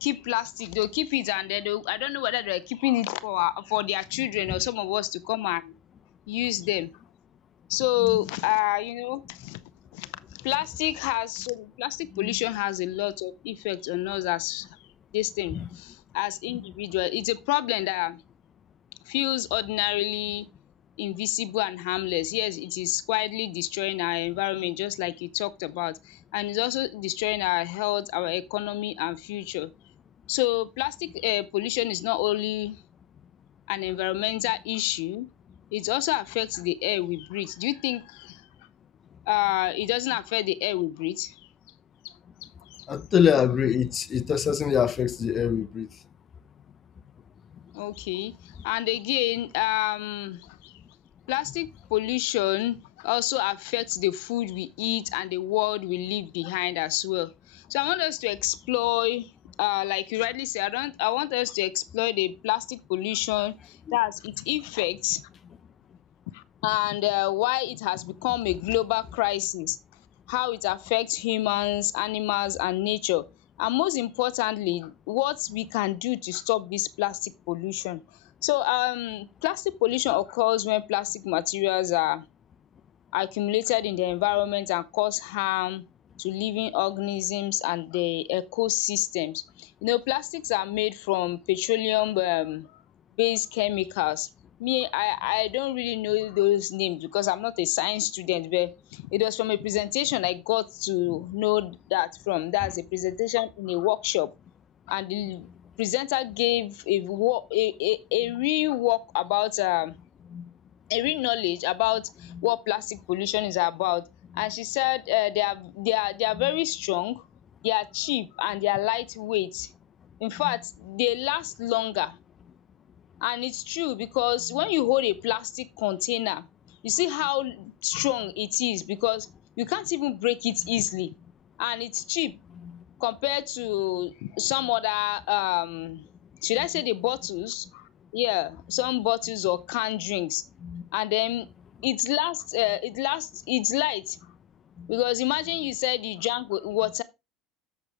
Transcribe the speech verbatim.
keep plastic, they'll keep it, and then they'll, I don't know whether they're keeping it for our, for their children or some of us to come and use them. So uh you know plastic has so plastic pollution has a lot of effect on us as this thing as individual. It's a problem that feels ordinarily invisible and harmless. Yes, it is quietly destroying our environment, just like you talked about, and it's also destroying our health, our economy and future. So plastic um pollution is not only an environmental issue, it also affects the air we breathe. Do you think uh it doesn't affect the air we breathe? I totally agree. It it certainly affects the air we breathe. Okay. And again, um plastic pollution also affects the food we eat and the world we leave behind as well. So I want us to explore, uh, like you rightly said, I don't I want us to explore the plastic pollution, that's its effects, and uh, why it has become a global crisis, how it affects humans, animals and nature, and most importantly what we can do to stop this plastic pollution. So um plastic pollution occurs when plastic materials are accumulated in the environment and cause harm to living organisms and the ecosystems. You know, plastics are made from petroleum um based chemicals. Me, I I don't really know those names because I'm not a science student, but it was from a presentation I got to know that from. That's a presentation in a workshop, and the presenter gave a work a a a real work about um a real knowledge about what plastic pollution is about. And she said um they are they are they are very strong, they are cheap and they are lightweight. In fact, they last longer. And it's true, because when you hold a plastic container, you see how strong it is, because you can't even break it easily, and it's cheap compared to some other, um should I say, the bottles, yeah, some bottles or canned drinks. And then it lasts um it lasts it's light, because imagine you said you drank wa- water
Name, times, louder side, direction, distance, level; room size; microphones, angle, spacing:
voice 1, 0.0-5.7 6.3-6.9 7.7-9.6 9.9-10.1 10.4-14.7 15.1-18.2 19.1-20.5 21.0-29.7 30.3-32.8 33.7-35.3 35.7-38.4 39.3-41.3 42.8-42.9 47.7-48.3 48.6-50.7 51.3-59.3 59.6-63.5 63.9-65.2 66.3-69.8 70.3-73.2 73.6-78.0 78.4-82.3 83.1-85.8 86.2-92.7 93.2-94.3 94.6-104.3 104.9-105.5 105.8-110.0 110.9-114.0 114.3-117.2 117.6-119.7 120.2-122.2 123.2-126.4 126.8-129.3 129.6-131.1 131.6-132.3 133.0-136.1 136.4-137.8 138.1-140.4 140.9-141.5 141.8-144.2 144.9-147.0, left 18 dB, 80° left, 0.6 m, -27 dB
voice 2, 42.9-45.9 63.9-64.0 110.3-110.4 140.6-140.8 144.8-144.9, left 8 dB, 35° left, 0.7 m, -24 dB
8.1 x 7.4 x 3.5 m
supercardioid pair, 105°, 0 cm